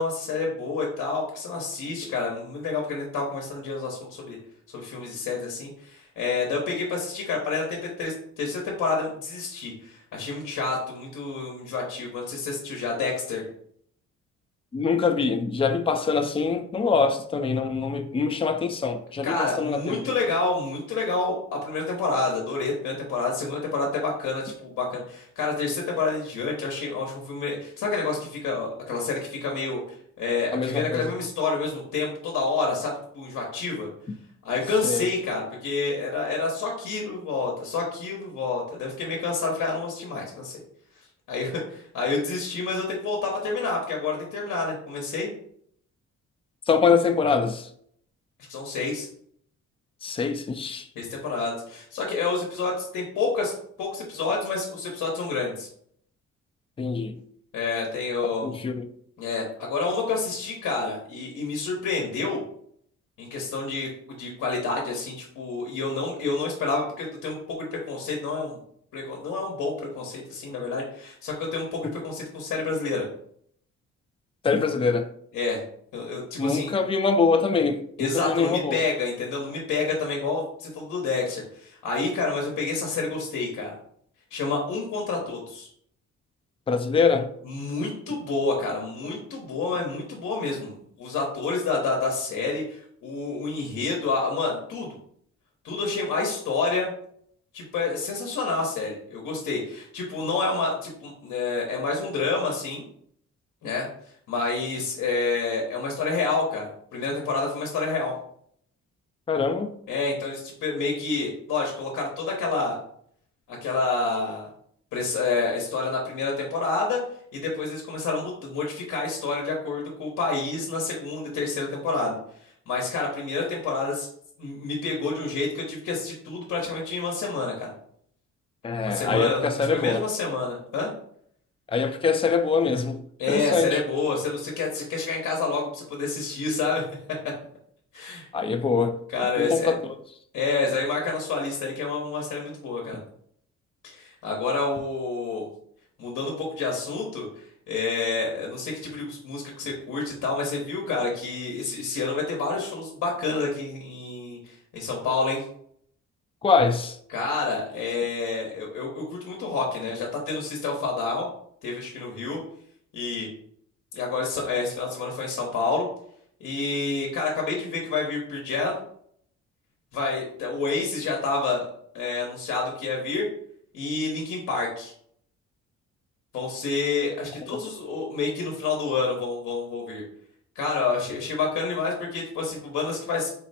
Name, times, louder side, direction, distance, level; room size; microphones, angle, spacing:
voice 1, 0.0-4.4 4.7-13.4 19.2-33.9 34.4-40.6 41.3-45.3 48.5-49.1 50.9-53.5 53.8-55.7 57.5-58.6 59.2-62.4 63.2-63.9 64.2-68.6 68.9-73.0 75.3-75.6 75.9-76.8 78.0-83.7 84.3-85.7 87.4-95.0 95.6-96.9 97.5-102.8 103.6-103.9 104.3-108.1 109.9-112.8 113.5-114.5 114.9-117.0 117.3-124.1 124.4-127.7 128.8-130.9 133.2-136.8 137.9-138.3 139.1-139.7 140.3-143.0 143.8-145.5 146.0-155.4 157.1-161.3 161.6-162.4 162.9-163.3 163.9-165.9 166.4-168.8 169.9-171.7 171.9-173.3 173.7-174.9 176.3-180.0 180.5-183.3, left 4 dB, 80° left, 1.1 m, -28 dB
voice 2, 14.7-20.2 30.5-31.1 34.8-35.1 46.7-47.7 50.0-50.9 56.8-57.2 58.4-58.8 74.4-75.1 76.4-78.8 86.7-87.3 109.3-109.7 128.6-130.1 131.7-133.0 133.3-133.8 138.3-139.0 139.4-139.9 156.4-157.0 177.5-177.6, left 5 dB, 20° left, 0.4 m, -24 dB
4.2 x 2.1 x 4.1 m
cardioid pair, 90°, 30 cm